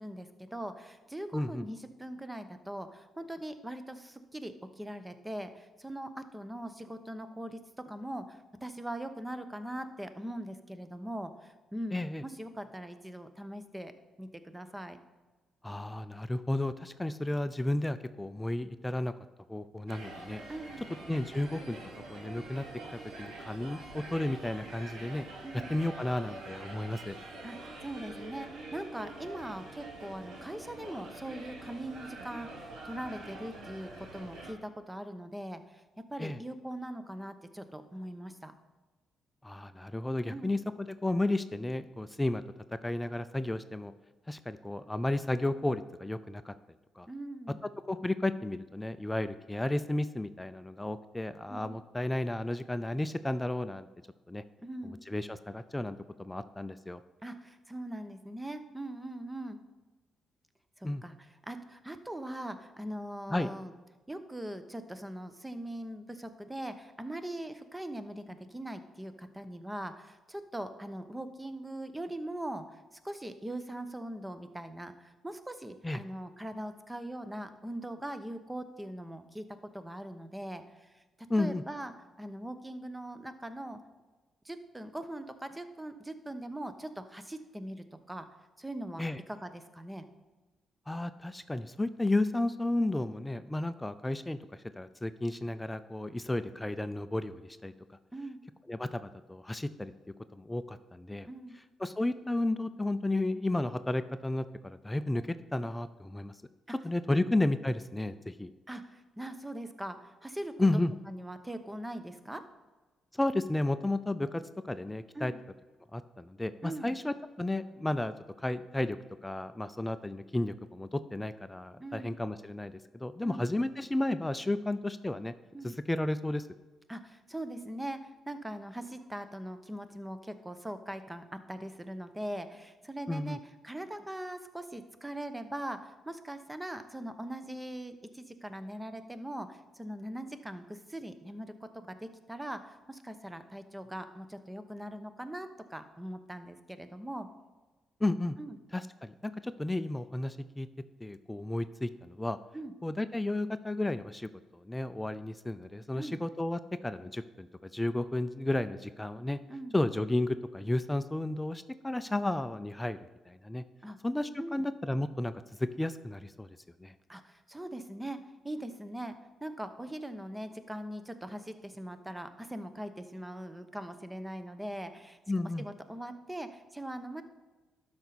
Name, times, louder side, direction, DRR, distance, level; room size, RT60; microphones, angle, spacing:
voice 1, 0.0-13.9 14.2-15.0 20.5-20.9 25.4-25.7 27.4-38.5 40.3-40.5 47.1-47.6 51.5-51.8 54.6-55.0 57.2-59.6 60.8-63.7 64.1-79.5 79.7-81.0 81.4-81.9 82.2-83.8 84.4-88.3 88.6-89.0 89.3-90.0 98.1-98.4 101.2-101.5 106.7-106.8 107.1-107.2 108.7-110.6 111.1-112.5 115.1-115.4 116.6-117.0 121.8-122.1 123.2-123.5 125.5-125.7 126.9-133.4 133.6-147.3 148.4-148.6 152.5-152.7 155.9-156.2 159.5-159.7 163.8-164.0 164.4-164.6 167.1-168.2 168.4-175.2 175.6-177.2, right 1 dB, 15° right, 10 dB, 0.9 m, -41 dB
voice 2, 1.3-1.6 11.9-12.2 15.6-19.1 19.5-20.4 21.1-21.8 22.1-22.7 23.2-25.3 25.5-27.2 36.2-36.4 39.4-42.4 42.7-43.9 44.3-46.5 47.0-47.1 47.9-53.9 54.3-54.4 55.1-57.0 60.8-61.0 63.3-63.5 75.8-76.0 81.3-81.6 89.0-89.2 90.9-94.4 94.7-97.7 98.7-99.9 100.3-101.3 101.8-106.3 106.8-108.5 110.6-110.9 113.1-115.3 115.9-118.1 118.4-119.0 119.2-125.3 125.6-126.5 133.1-133.4 148.0-148.4 148.7-150.7 151.0-152.4 152.8-159.4 159.7-163.0 163.3-163.6 164.0-165.3 165.6-166.5 166.8-166.9 175.3-175.7, left 1 dB, 15° left, 12 dB, 0.5 m, -33 dB
sound 1, 19.9-34.5, right 2 dB, 70° right, 1.5 m, -46 dB
12.0 x 5.2 x 4.1 m, 1.2 s
hypercardioid pair, 45°, 0 cm